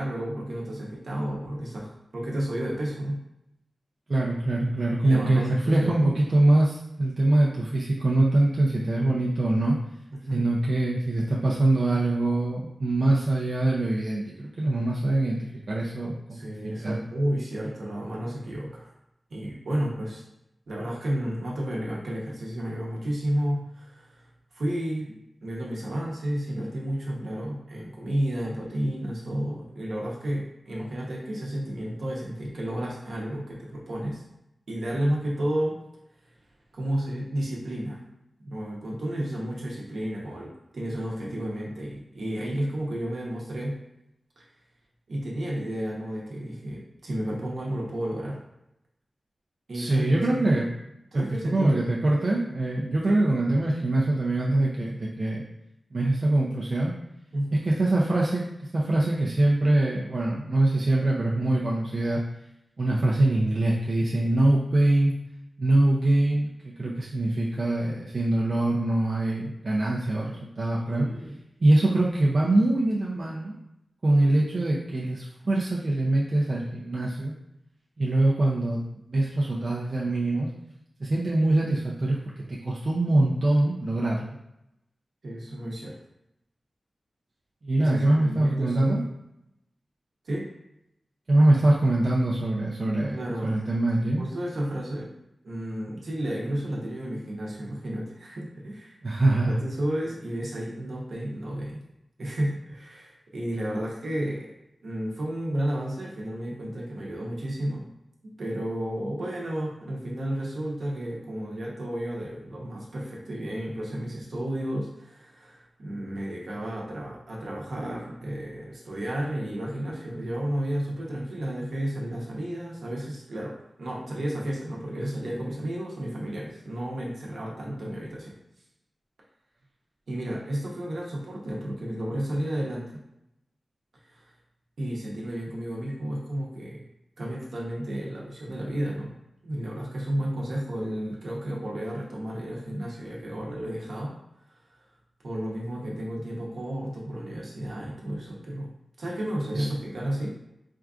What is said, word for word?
algo, por qué no te has ejercitado, por qué estás, por qué te has subido de peso, ¿no? Claro, claro, claro. Y la Como que mamá se refleja un frustra. poquito más el tema de tu físico, no tanto en si te ves bonito o no, Ujú. sino que si te está pasando algo más allá de lo evidente. Y creo que las mamás saben identificar eso con Sí, eso facilidad. es muy cierto, la mamá no se equivoca. Y bueno, pues la verdad es que no te voy a negar que el ejercicio me ayudó muchísimo. Fui viendo mis avances, invertí mucho, claro, en comida, en proteínas, todo. Y la verdad es que imagínate que ese sentimiento de sentir que logras algo que te propones y darle más que todo, ¿cómo se dice? Disciplina. ¿No? Cuando tú necesitas mucha disciplina, cuando tienes un objetivo en mente y, y ahí es como que yo me demostré y tenía la idea, ¿no? De que dije, si me propongo algo lo puedo lograr. Y Sí, sabes yo qué creo sen- que, ¿Sabes qué disculpa sentido? que te corte, eh, yo creo Sí. que con el tema del gimnasio también, antes de que, de que me des esta conclusión, Ujú. es que está esa frase, esta frase que siempre, bueno, no sé si siempre, pero es muy conocida, una frase en inglés que dice no pain, no gain, que creo que significa eh, sin dolor no hay ganancia o resultados, creo. Mm, Y eso creo que va muy de la mano con el hecho de que el esfuerzo que le metes al gimnasio y luego cuando ves resultados que sean mínimos, se sienten muy satisfactorios porque te costó un montón lograrlo. sí, eso es muy cierto. Y Ese nada, ¿qué más me estabas sentimiento es comentando? un... ¿Sí? ¿Qué más me estabas comentando sobre, sobre, sobre el Claro, tema del gym? justo esa frase, mm, sí, la, incluso la tenía en mi gimnasio, imagínate. O sea, tú subes y ves ahí no pain, no gain. Y la verdad es que mm, fue un gran avance, al final me di cuenta que me ayudó muchísimo. Pero bueno, al final resulta que como ya todo iba de lo más perfecto y bien, incluso en mis estudios, me dedicaba a, traba- a trabajar, eh, estudiar y iba al gimnasio. Llevaba una vida súper tranquila, dejé de salir a salidas, a veces, claro, no, salías a fiestas, no, porque yo salía con mis amigos o mis familiares, no me encerraba tanto en mi habitación. Y mira, esto fue un gran soporte porque logré salir adelante y sentirme bien conmigo mismo. Es como que cambia totalmente la visión de la vida, ¿no? Y la verdad es que es un buen consejo, el, creo que volver a retomar ir al gimnasio, ya que ahora lo he dejado. Por lo mismo que tengo el tiempo corto por la universidad y todo eso, pero ¿sabes qué me gustaría practicar así?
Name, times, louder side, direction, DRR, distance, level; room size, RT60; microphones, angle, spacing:
voice 1, 0.0-3.2 5.0-6.1 10.1-10.4 16.3-18.9 19.3-20.2 20.7-24.3 24.5-34.2 34.7-35.7 36.7-38.0 38.4-43.8 44.4-44.5 45.1-48.4 49.7-50.4 51.1-51.8 53.1-53.2 57.3-57.6 70.8-71.4 85.2-86.0 87.8-89.0 90.2-90.4 93.1-93.5 94.2-95.1 95.4-98.9 99.5-101.8 102.2-104.5 104.8-107.9 108.2-128.3 130.1-133.0 134.1-134.2 134.8-136.8 137.2-139.1 139.4-144.1 145.2-148.7 149.0-150.3, right 1 dB, 80° right, -3 dB, 0.9 m, -32 dB
voice 2, 4.1-9.8 10.3-17.0 49.7-50.7 51.1-55.4 55.9-56.9 57.6-58.4 58.7-62.2 62.8-65.1 65.6-71.1 71.6-73.6 74.0-77.3 78.0-78.8 79.1-80.5 81.0-82.2 82.5-84.4 87.6-89.0 91.3-93.2 93.4-94.2 99.0-99.6 149.6-149.7, right 2 dB, 55° right, -5 dB, 0.5 m, -23 dB
4.5 x 2.5 x 2.4 m, 0.83 s
wide cardioid pair, 80°, 0 cm